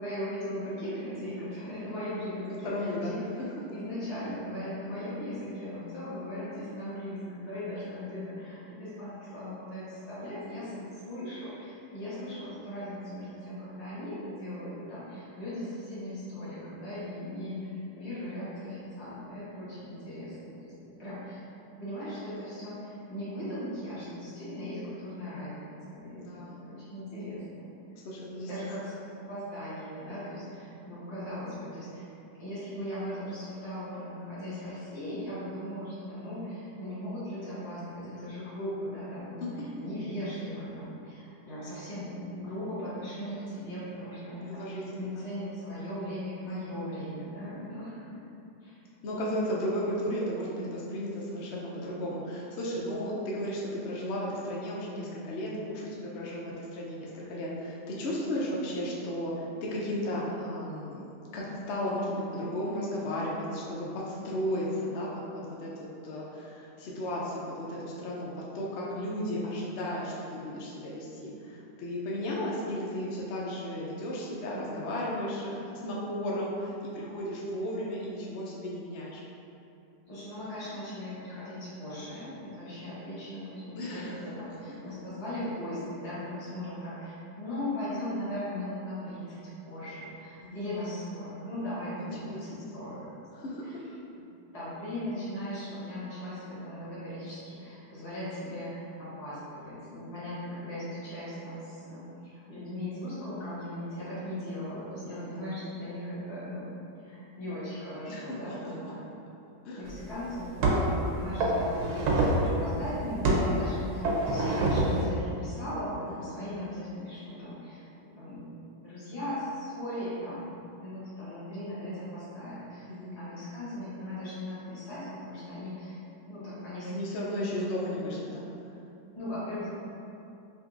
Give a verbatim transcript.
твоего видимо других людей, которые на моем языке Правда. говорить изначально говорят на моем языке, но в целом говорят здесь на английском, да, и даже там где-то испанские слова пытаются вставлять. Я с это слышу, и я слышу вот эту разницу между тем, когда они это делают, и там люди с соседним столиком, да, и и вижу реакцию официанта. Это очень интересно. То есть ты прям понимаешь, что это всё не выдумки, а что действительно есть культурная разница. И Да. это очень интересно. Слушай, то Так же, есть как с опозданием, да, то есть, ну, казалось бы, то есть, если бы я об этом рассуждала, только находясь в России, я бы думала, что там, ну ну, не могут люди опаздывать, это же глупо, да, там, ну, невежливо, там, прям совсем грубо по отношению к тебе, потому что они там не Неуважительно. ценят своё время и твоё время, да, но Но, оказывается, в другой культуре это может быть воспринято совершенно по-другому. Слушай, ну вот ты говоришь, что ты прожила в этой стране уже несколько лет, муж у тебя прожил в этой стране несколько лет. Ты чувствуешь вообще, что ты каким-то, ам, как-то стала, может быть, по-другому разговаривать, чтобы подстроиться, да, вот под вот эту вот, э, ситуацию, под вот эту страну, под то, как люди ожидают, что ты будешь себя вести? Ты поменялась или ты всё так же ведёшь себя, разговариваешь с напором и приходишь вовремя, и ничего в себе не меняешь? Слушай, ну мы, конечно, начали приходить позже. Это вообще отлично. То есть мы где-то там нас позвали в гости, да, мы с мужем так: "Ну, пойдем, наверно, минут на тридцать позже или на сорок. Ну, давай там Ничего тридцать себе. сорок". То есть там ты начинаешь вот я начала себе там иногда периодически позволять себе опаздывать. Ну, понятно, когда я встречаюсь там с людьми из русского комьюнити, я так не делаю. То есть я понимаю, что для них это, ну, не очень хорошо, да, но мексиканцам это норма. Я понимаю, что они там тоже могут опоздать. Ну, я им даже друзьям нашим родителям писала, вот там своим родителям пишу, там там: "Друзья, сорри, там минуты там на три на пять опоздаю". Мгм. А мексиканцам, я понимаю, даже не надо писать, потому что они, ну, так они с Они всё равно еще из дома не вышли, да? Ну, во-первых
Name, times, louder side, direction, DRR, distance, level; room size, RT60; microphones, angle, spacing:
voice 1, 0.0-3.4 3.7-20.7 21.0-21.4 21.8-27.7 28.5-32.0 32.3-39.5 39.8-48.2 48.6-48.8 80.1-93.0 93.6-93.7 94.5-106.7 107.0-109.0 109.8-118.5 118.8-120.5 120.8-126.0 126.3-126.9 127.6-128.0 129.1-129.7, left 1 dB, 20° left, -12 dB, 1.0 m, -38 dB
voice 2, 2.6-3.1 3.4-3.5 10.6-10.9 26.1-26.6 28.0-28.9 44.4-45.3 46.5-47.0 49.0-79.2 83.7-84.2 90.4-90.6 92.0-92.7 93.3-93.7 105.0-105.4 108.1-108.7 109.6-109.9 122.9-123.1 126.9-128.4, equal, 70° left, -5 dB, 0.6 m, -35 dB
sound 1, 109.9-110.0 110.6-111.0 111.4-112.5 113.2-113.6 114.0-115.1, right 2 dB, 70° right, 1.0 m, -25 dB
5.3 x 2.6 x 2.4 m, 2.7 s
omnidirectional pair, 1.8 m